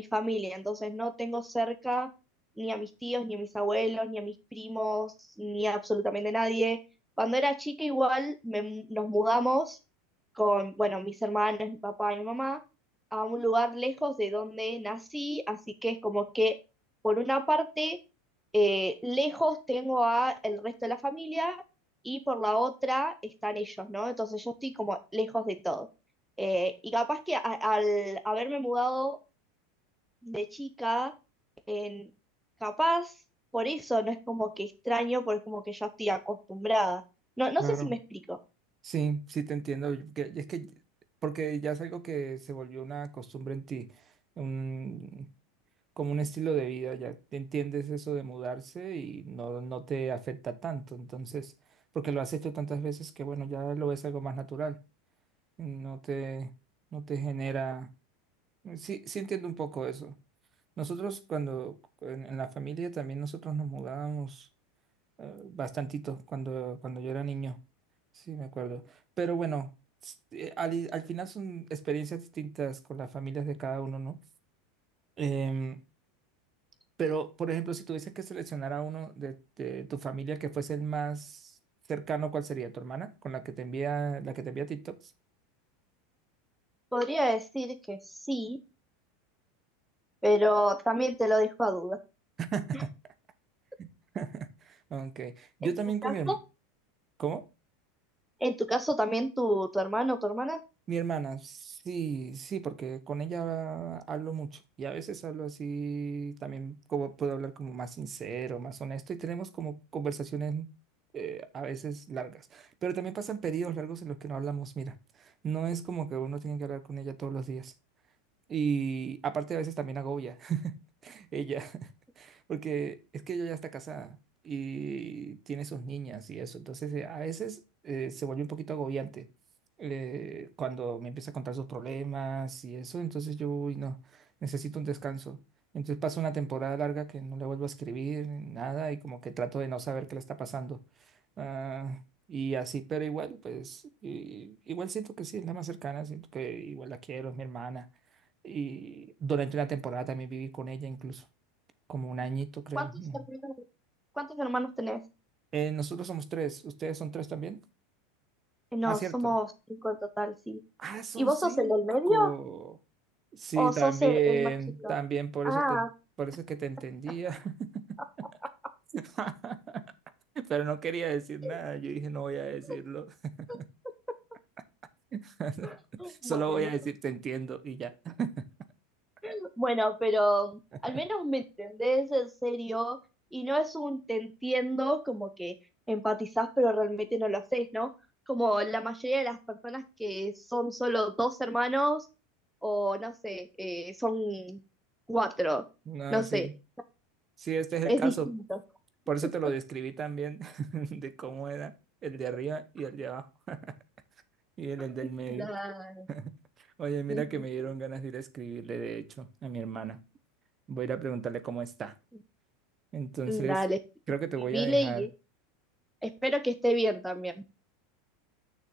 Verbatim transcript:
mi familia, entonces no tengo cerca ni a mis tíos, ni a mis abuelos, ni a mis primos, ni a absolutamente nadie. Cuando era chica igual me, nos mudamos con, bueno, mis hermanos, mi papá y mi mamá, a un lugar lejos de donde nací, así que es como que, por una parte, eh, lejos tengo a el resto de la familia, y por la otra están ellos, ¿no? Entonces yo estoy como lejos de todo. Eh, y capaz que a, al haberme mudado de chica, en, capaz por eso no es como que extraño, porque es como que ya estoy acostumbrada. No, no sé si me Claro. explico. Sí, sí te entiendo. que- Es que, porque ya es algo que se volvió una costumbre en ti, un, como un estilo de vida, ya te entiendes eso de mudarse y no, no te afecta tanto. Entonces, porque lo has hecho tantas veces que, bueno, ya lo ves algo más natural. No te, no te genera. Sí, sí entiendo un poco eso. Nosotros cuando en, en la familia también nosotros nos mudábamos eh, bastantito cuando, cuando yo era niño. Sí, me acuerdo. Pero bueno, s- eh, al, al final son experiencias distintas con las familias de cada uno, ¿no? Em, pero, por ejemplo, si tuviese que seleccionar a uno de, de tu familia que fuese el más cercano, ¿cuál sería? ¿Tu hermana? Con la que te envía, la que te envía TikToks. Podría decir que sí, pero también te lo dejo a duda. Ok. Yo ¿En tu también con mi hermano. caso? ¿Cómo? ¿En tu caso también tu, tu hermano o tu hermana? Mi hermana, sí, sí, porque con ella hablo mucho y a veces hablo así, también como puedo hablar como más sincero, más honesto y tenemos como conversaciones eh, a veces largas, pero también pasan periodos largos en los que no hablamos, mira, no es como que uno tiene que hablar con ella todos los días y aparte a veces también agobia ella, porque es que ella ya está casada y tiene sus niñas y eso. Entonces, eh, a veces eh, se vuelve un poquito agobiante eh, cuando me empieza a contar sus problemas y eso. Entonces, yo, uy, no, necesito un descanso. Entonces, paso una temporada larga que no le vuelvo a escribir ni nada y como que trato de no saber qué le está pasando. Ah, y así, pero igual, pues, y- igual siento que sí, es la más cercana, siento que igual la quiero, es mi hermana. Y durante una temporada también viví con ella incluso como un añito, creo. ¿Cuántos Mm. hermanos, cuántos hermanos tenés? Eh, nosotros somos tres. ¿Ustedes son tres también? Eh, Ah, No, cierto. somos cinco en total, sí. Ah, ¿Y son vos sos el del medio cinco. Sí, o sos el, el más también, chico? también, por eso te, Ah, por eso es que te entendía. Pero no quería decir nada. Yo dije, no voy a decirlo. Solo voy a bueno. decir, te entiendo y ya. Bueno, pero al menos me entendés en serio y no es un te entiendo como que empatizás pero realmente no lo haces, ¿no? Como la mayoría de las personas que son solo dos hermanos o no sé, eh, son cuatro, No, no sí. sé, Sí, este es el es caso. distinto. Por eso te lo describí también, de cómo era el de arriba y el de abajo. Y el, el del medio. Claro, Oye, mira que sí, me dieron ganas de ir a escribirle, de hecho, a mi hermana. Voy a ir a preguntarle cómo está. Entonces, dale, creo que te voy a escribile dejar. y espero que esté bien también.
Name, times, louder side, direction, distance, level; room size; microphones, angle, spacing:
voice 1, 0.0-2.1 2.6-6.8 7.2-9.8 10.4-12.6 13.1-16.5 17.0-18.0 18.5-21.6 22.0-25.9 26.4-29.2 30.2-31.1 31.7-32.1 32.6-33.1 33.5-37.0 37.4-38.4 86.9-88.6 90.2-92.0 96.0-96.4 98.4-100.6 152.7-152.9 153.1-153.5 154.2-155.0 158.7-160.6 161.2-162.3 163.6-164.5 164.8-164.9 165.4-165.9 171.4-171.5 176.0-176.7 179.2-183.0 183.3-185.5 185.9-187.9 188.3-192.1 192.6-194.6 195.1-195.6 196.1-196.5 197.8-198.6 205.4-206.1 207.1-207.2 213.3-213.8 214.5-215.1 216.0-217.4, equal, 5° right, 0.8 m, -29 dB
voice 2, 37.6-37.9 38.8-40.7 41.2-44.0 44.4-45.3 46.0-51.5 51.9-54.8 55.6-56.5 56.9-57.9 58.6-60.2 60.8-64.5 65.2-67.6 68.1-69.7 70.0-74.2 75.2-75.8 77.0-81.5 81.9-85.0 92.4-92.9 93.8-93.9 94.1-96.4 97.2-97.4 100.9-110.7 111.1-117.7 118.5-120.8 121.0-121.9 122.2-124.2 124.4-129.3 129.8-135.4 135.7-140.8 141.4-142.0 142.3-147.9 148.4-151.2 151.9-153.3 155.5-157.6 158.8-159.4 160.8-161.7 162.1-162.8 163.3-165.8 166.2-168.3 168.9-169.8 170.3-173.7 175.1-178.4 180.9-181.0 195.9-196.5 197.4-198.3 199.1-201.7 202.0-203.8 204.6-205.5 206.1-206.3 206.8-210.0 210.7-211.9 212.9-213.6 214.1-215.1, right 6 dB, 30° right, 1.0 m, -35 dB
6.6 x 6.4 x 5.5 m
supercardioid pair, 120°, 0 cm